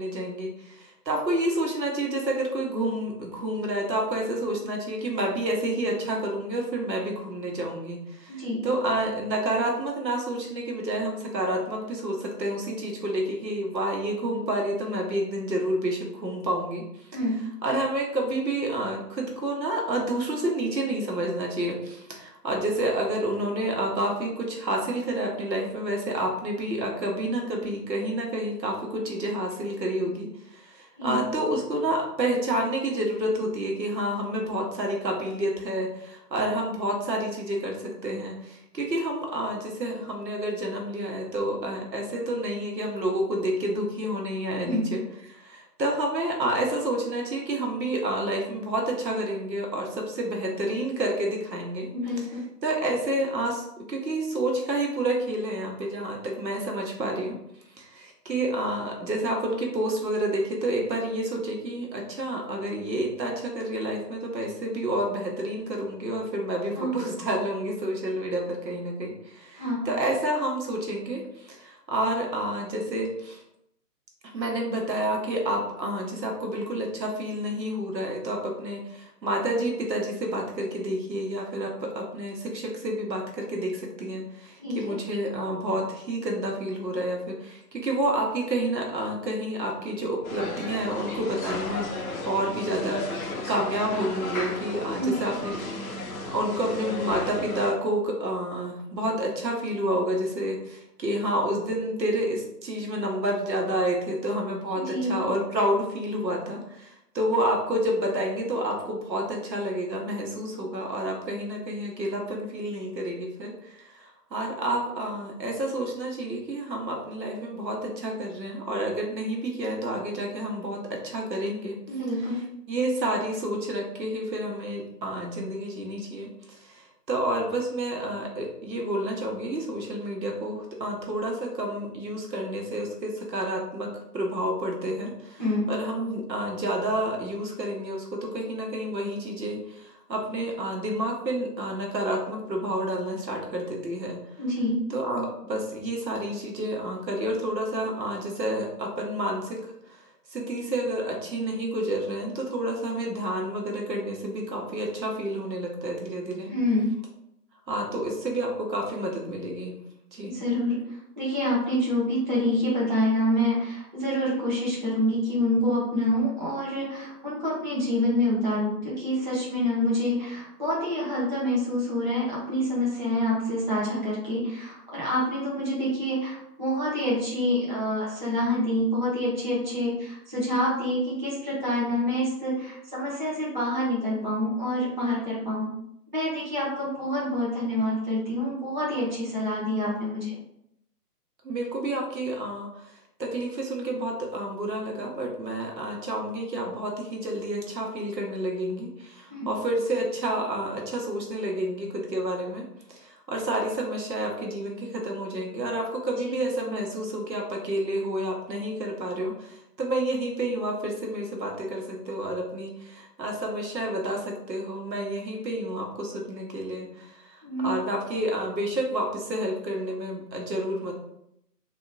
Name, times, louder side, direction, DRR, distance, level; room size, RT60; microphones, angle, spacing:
voice 1, 0.0-17.1 17.6-51.9 52.2-52.3 52.6-57.3 57.8-73.4 74.3-91.9 92.3-121.7 122.2-122.3 122.7-135.4 135.7-144.2 144.9-149.6 149.9-150.0 150.3-156.5 157.7-159.7 160.1-160.3 191.4-202.6 202.9-220.9, right 1 dB, 85° right, 0 dB, 1.2 m, -29 dB
voice 2, 8.3-8.6 17.1-17.4 31.0-31.2 44.6-44.9 51.9-52.4 66.8-66.9 69.6-69.9 84.6-85.0 95.0-95.1 104.7-105.1 121.9-122.4 135.4-135.7 144.4-144.8 156.5-156.9 160.3-185.7 186.1-190.4 199.3-199.5 217.4-217.7, left 1 dB, 30° right, -7 dB, 0.6 m, -27 dB
sound 1, 90.2-97.7, left 2 dB, 60° left, 0.7 m, -34 dB
3.1 x 2.7 x 2.6 m, 0.77 s
hypercardioid pair, 170°, 49 cm